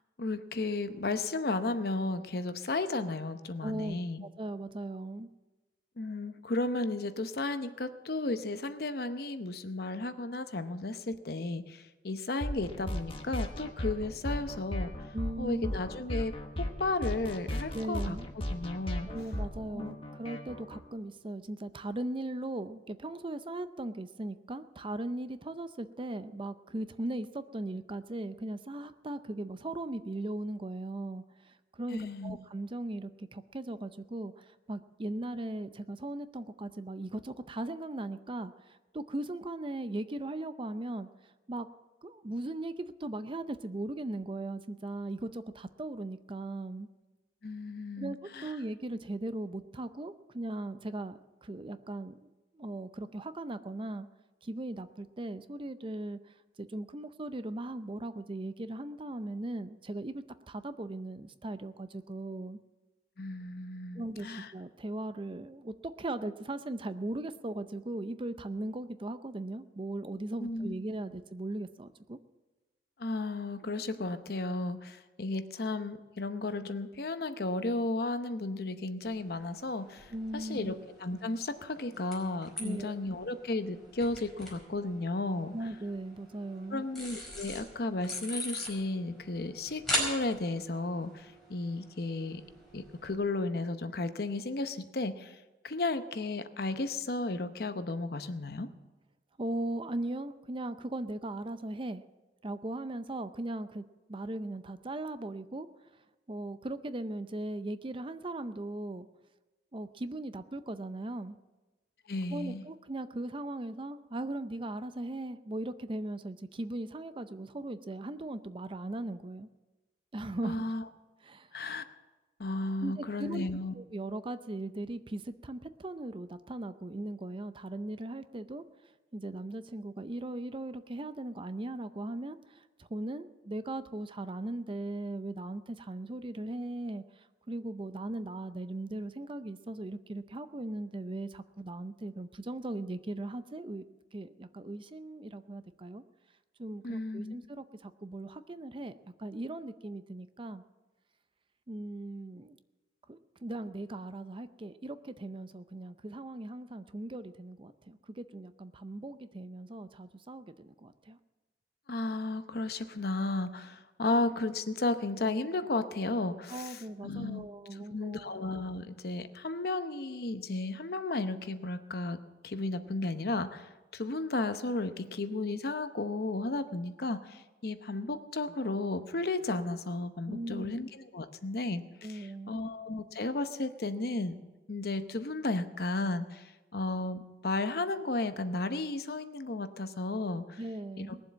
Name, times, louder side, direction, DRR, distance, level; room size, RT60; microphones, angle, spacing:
voice 1, 0.2-4.2 6.0-14.9 15.4-18.2 18.5-19.1 19.7-19.9 31.9-32.4 47.4-48.5 63.2-64.5 70.4-70.7 73.0-80.7 81.0-85.5 86.7-92.4 92.7-95.4 95.6-98.7 112.1-112.6 120.4-120.8 121.5-121.8 122.4-123.7 146.8-147.4 161.9-167.5 167.8-172.2 172.4-184.4 184.7-190.6 191.0-191.1, left 2 dB, 60° left, 10 dB, 0.8 m, -34 dB
voice 2, 3.6-5.3 15.1-15.7 17.7-18.3 19.1-41.7 42.0-46.9 48.0-48.2 48.4-54.1 54.4-56.2 56.6-62.6 63.9-72.2 80.1-80.7 82.6-83.0 85.5-86.9 99.4-102.0 102.4-103.8 104.1-105.7 106.3-109.1 109.7-111.4 112.3-119.5 120.1-120.6 121.2-121.5 122.8-123.4 123.7-128.6 129.1-143.8 144.1-146.0 146.6-148.9 149.2-150.6 151.7-152.6 153.1-161.2 166.5-168.3 180.3-180.8 182.0-182.6 190.6-191.2, right 1 dB, 30° right, 12 dB, 0.5 m, -38 dB
sound 1, 12.4-20.8, left 1 dB, 30° left, 1.3 m, -36 dB
sound 2, 79.0-93.1, left 1 dB, ahead, 5.0 m, -42 dB
20.0 x 7.5 x 7.4 m, 1.2 s
head